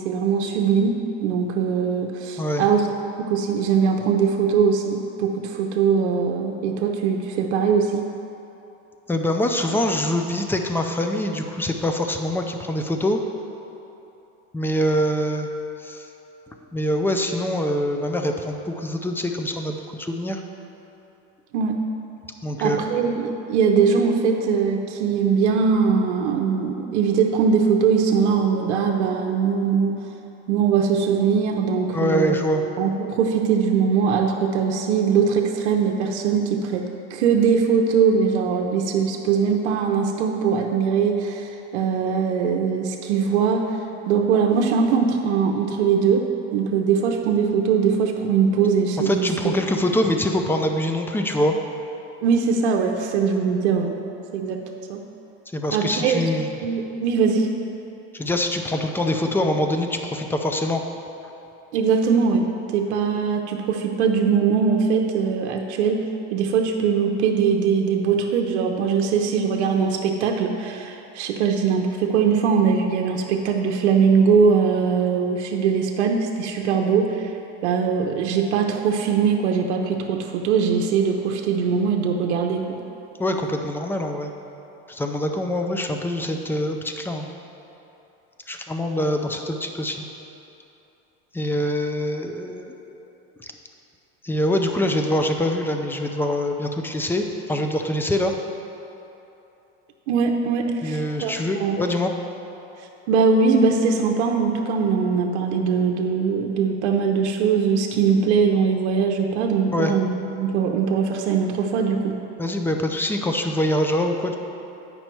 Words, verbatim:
c'est vraiment sublime. Donc, euh, Ouais. ah oui, donc aussi, j'aime bien prendre des photos aussi, beaucoup de photos. euh, et toi, tu, tu fais pareil aussi? Euh, ben moi, souvent, je visite avec ma famille, et du coup, c'est pas forcément moi qui prends des photos. Mais, euh, mais euh, ouais, sinon, euh, ma mère, elle prend beaucoup de photos, tu sais, comme ça, on a beaucoup de souvenirs. Ouais. Donc, euh, Après, il y a des gens en fait euh, qui aiment bien euh, éviter de prendre des photos. Ils sont là en mode ah bah nous, nous, on va se souvenir, donc ouais, euh, je vois. on peut profiter du moment. Alors que t'as aussi l'autre extrême, les personnes qui prennent que des photos, mais genre ils se, ils se posent même pas un instant pour admirer euh, ce qu'ils voient. Donc voilà, moi je suis un peu entre, un- entre les deux. Donc euh, des fois je prends des photos, des fois je prends une pause et En fait, je, tu je prends quelques photos, mais tu sais, faut pas en abuser non plus, tu vois. Oui, c'est ça, ouais, c'est ça que je voulais dire, ouais. C'est exactement ça. C'est parce que si Après, tu... oui, vas-y. Je veux dire, si tu prends tout le temps des photos, à un moment donné, tu profites pas forcément. Exactement, ouais. T'es pas, tu profites pas du moment en fait euh, actuel. Et des fois, tu peux louper des, des, des beaux trucs. Genre, moi, je sais si je regarde un spectacle, je sais pas, je dis n'importe quoi. Une fois, on a vu, il y avait un spectacle de flamenco euh, au sud de l'Espagne. C'était super beau. Bah, euh, j'ai pas trop filmé, quoi. J'ai pas pris trop de photos. J'ai essayé de profiter du moment et de regarder, quoi. Ouais, complètement normal, en vrai. Je suis totalement d'accord, moi, en vrai, je suis un peu de cette euh, optique-là, hein. Je suis vraiment de- dans cette optique aussi. Et, euh, et euh, ouais, du coup, là, je vais devoir, j'ai pas vu, là, mais je vais devoir euh, bientôt te laisser. Enfin, je vais devoir te laisser, là. Ouais, ouais. Et, euh, si tu veux, ouais, dis-moi. Bah oui, bah c'était sympa. En tout cas, on, on a parlé de, de, de pas mal de choses, ce qui nous plaît dans les voyages ou pas. Donc ouais, Ouais. on, on peut, on peut refaire ça une autre fois du coup. Vas-y, bah, pas de soucis, quand tu voyageras ou quoi,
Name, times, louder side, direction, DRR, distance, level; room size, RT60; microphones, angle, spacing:
voice 1, 0.0-2.8 3.2-8.0 21.5-21.8 22.6-30.0 30.5-32.4 32.8-43.7 44.1-46.3 46.5-49.3 52.2-54.0 54.3-54.6 54.9-55.0 55.7-56.2 56.6-57.5 61.7-66.0 66.3-77.3 77.6-82.7 100.1-101.8 103.1-110.1 110.4-112.2, right 6 dB, 80° right, 2 dB, 0.7 m, -21 dB
voice 2, 9.1-13.2 14.5-15.5 15.8-16.1 16.7-20.4 22.4-22.8 31.9-32.6 49.0-51.6 55.5-56.5 58.1-60.8 83.2-84.3 84.9-87.3 88.5-90.0 91.3-93.1 93.4-93.5 94.2-98.3 100.8-102.1 109.7-109.9 112.4-114.3, left 1 dB, 5° left, 4 dB, 0.4 m, -24 dB
8.9 x 5.4 x 4.5 m, 2.9 s
supercardioid pair, 120°, 34 cm